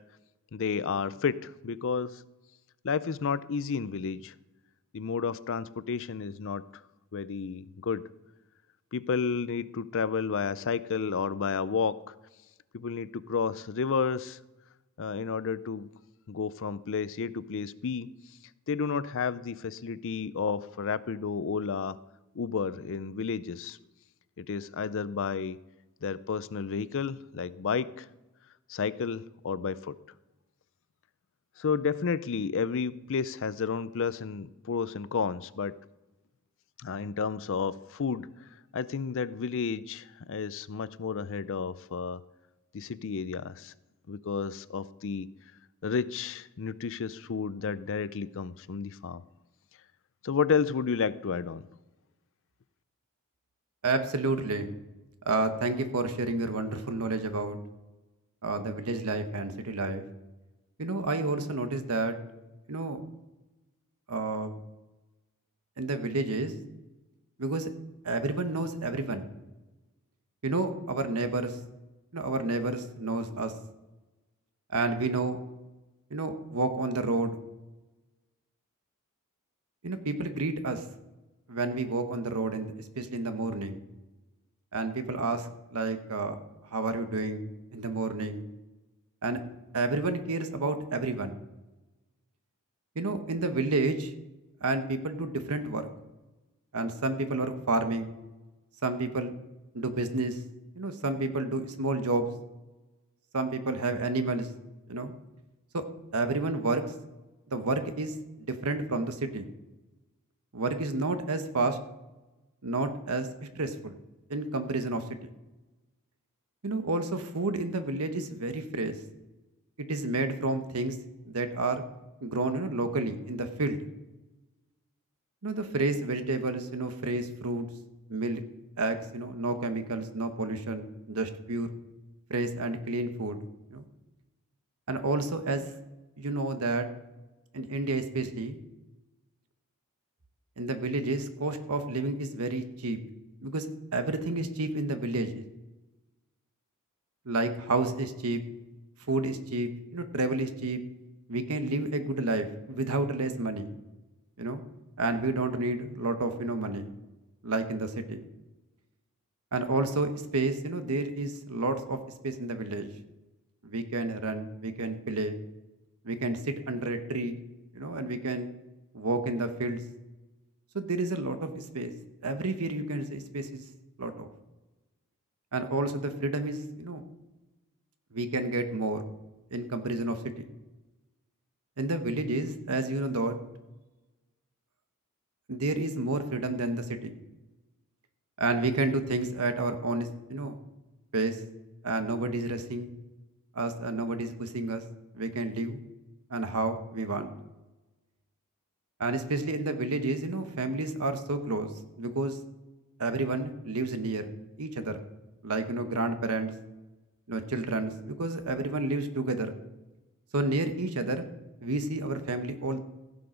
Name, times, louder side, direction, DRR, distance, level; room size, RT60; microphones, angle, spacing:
voice 1, 0.5-2.2 2.8-4.3 4.9-6.6 7.1-8.0 8.9-12.1 12.7-14.4 15.0-15.9 16.3-18.1 18.7-22.0 22.3-23.8 24.4-25.6 26.0-28.1 28.7-30.0 31.6-35.7 36.8-38.3 38.7-42.2 42.7-43.7 44.1-45.3 45.8-49.2 50.2-51.6, left 5 dB, 60° left, 17 dB, 0.5 m, -31 dB
voice 2, 53.8-54.7 55.2-57.6 58.4-60.0 60.8-62.2 62.7-63.0 64.1-64.6 65.8-66.5 67.4-67.7 68.0-69.3 70.4-71.6 72.1-73.5 74.7-75.4 76.1-77.4 79.8-80.8 81.5-83.8 84.7-86.4 86.7-87.5 87.7-88.5 89.2-89.4 89.7-91.3 92.9-94.1 94.6-95.9 96.7-98.1 98.8-99.3 99.7-100.4 100.7-102.2 103.3-104.5 104.9-105.1 105.7-105.8 106.1-106.8 107.5-109.4 110.5-111.8 112.6-114.0 114.3-115.3 116.6-118.9 119.8-121.0 121.3-121.8 122.2-123.8 125.4-127.7 128.1-128.4 128.8-131.8 132.3-133.4 133.7-133.9 134.9-135.8 136.2-136.9 137.5-138.6 140.6-143.0 143.4-145.4 147.3-148.4 149.1-150.8 151.3-153.7 154.4-154.6 155.0-156.9 157.4-158.2 159.5-162.0 162.2-162.9 163.6-165.4 166.0-167.4 167.7-168.5 168.9-169.8 170.7-171.9 172.2-173.6 174.0-174.3 175.5-177.0 178.1-179.0 179.5-180.5 181.8-183.4 185.5-187.1 188.4-190.6 191.1-191.4 191.8-192.9 193.5-194.8 195.1-195.8 196.3-197.3 199.0-201.7 202.0-202.4 203.0-204.3 204.6-205.0 205.4-206.5 207.3-209.5 210.3-211.2 211.6-212.8, right 2 dB, 80° right, 9 dB, 1.2 m, -30 dB
16.0 x 7.0 x 5.1 m, 1.0 s
head